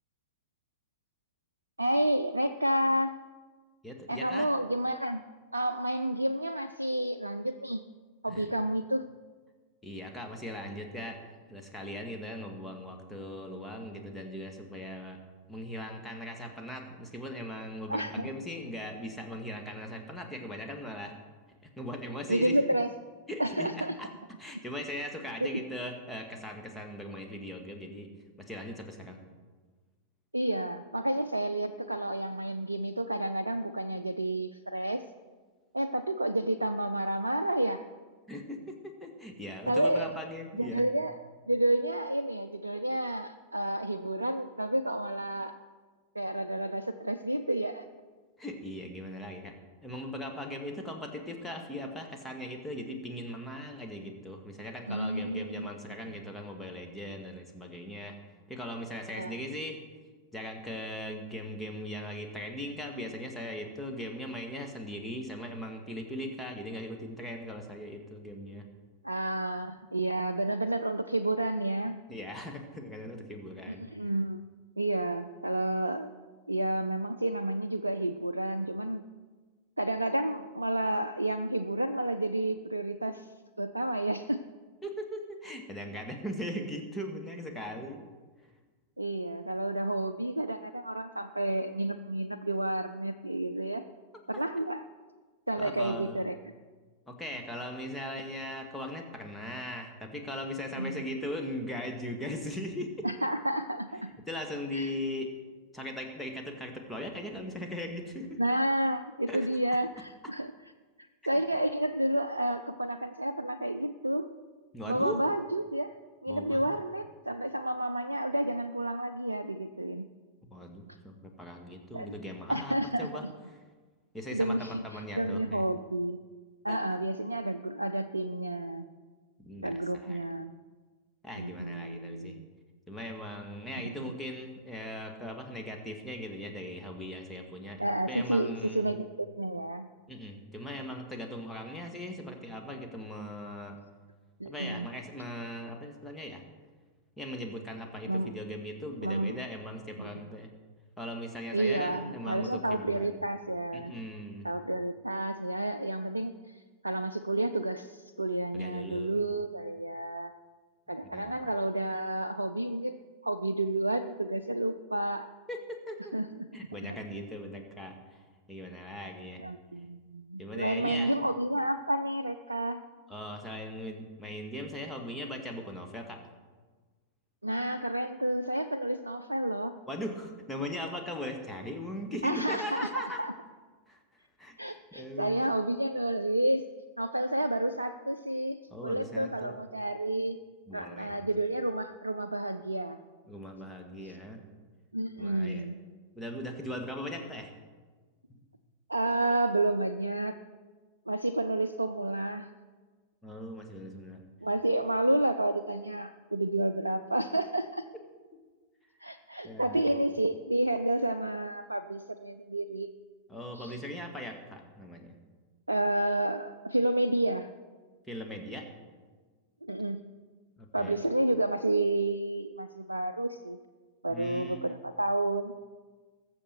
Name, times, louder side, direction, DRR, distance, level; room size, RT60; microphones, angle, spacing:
voice 1, 1.8-3.1 4.1-5.2 5.5-7.8 8.2-9.1 17.9-18.3 22.3-22.9 23.4-23.9 25.4-25.6 30.3-35.0 35.7-37.8 39.7-40.2 40.5-41.2 41.5-45.5 46.2-47.9 54.9-55.7 56.1-56.2 59.2-59.3 69.0-72.0 73.7-74.4 74.8-76.1 76.5-79.0 79.8-83.3 83.6-84.4 89.0-93.8 94.3-94.8 95.5-96.4 100.8-101.1 103.0-104.1 104.7-104.9 108.4-110.5 111.3-114.3 114.8-115.9 116.2-120.1 121.9-122.1 122.5-123.3 124.3-126.2 126.6-128.9 129.6-130.5 131.4-132.5 133.8-133.9 137.8-139.9 144.4-144.9 148.1-148.3 149.0-149.4 150.0-150.3 151.5-153.9 154.4-160.3 160.9-163.0 163.2-165.3 166.1-166.3 169.4-172.8 177.4-179.8 182.2-183.3 184.6-186.6 187.0-190.4 190.7-193.0 194.0-194.2 194.9-195.7 198.9-200.4 201.1-202.5 204.4-207.8 209.0-212.9 213.5-213.8 215.7-217.5 219.6-220.1 220.7-223.6 224.0-225.5, right 1 dB, 85° right, 10 dB, 0.4 m, -30 dB
voice 2, 3.8-4.5 8.3-8.5 9.8-15.2 15.5-21.1 21.8-22.6 23.3-24.1 24.4-28.1 28.4-29.2 38.3-40.9 48.4-58.1 58.5-59.8 60.3-68.7 72.1-73.9 84.8-88.0 95.6-96.2 97.1-103.1 104.3-105.3 105.7-108.4 109.3-109.4 111.3-111.4 114.7-115.2 116.3-116.6 120.4-123.2 124.1-125.6 126.7-126.8 129.4-129.7 130.0-130.2 131.2-132.4 132.9-137.8 138.1-138.9 140.1-143.8 144.4-146.4 147.2-150.5 151.0-153.2 153.7-154.5 158.5-159.2 161.1-161.4 165.5-166.1 166.5-168.2 168.5-169.4 170.4-171.2 173.1-176.2 179.9-183.2 183.9-184.0 184.4-185.5 188.7-189.6 190.7-191.2 193.3-194.4 195.2-195.6 196.2-197.5 203.2-204.2 209.4-209.8 213.3-215.1 218.1-218.7 220.6-221.0 224.1-224.8, left 1 dB, 10° left, 3 dB, 1.9 m, -39 dB
21.0 x 7.0 x 4.6 m, 1.4 s
figure-of-eight pair, 90°, 0 cm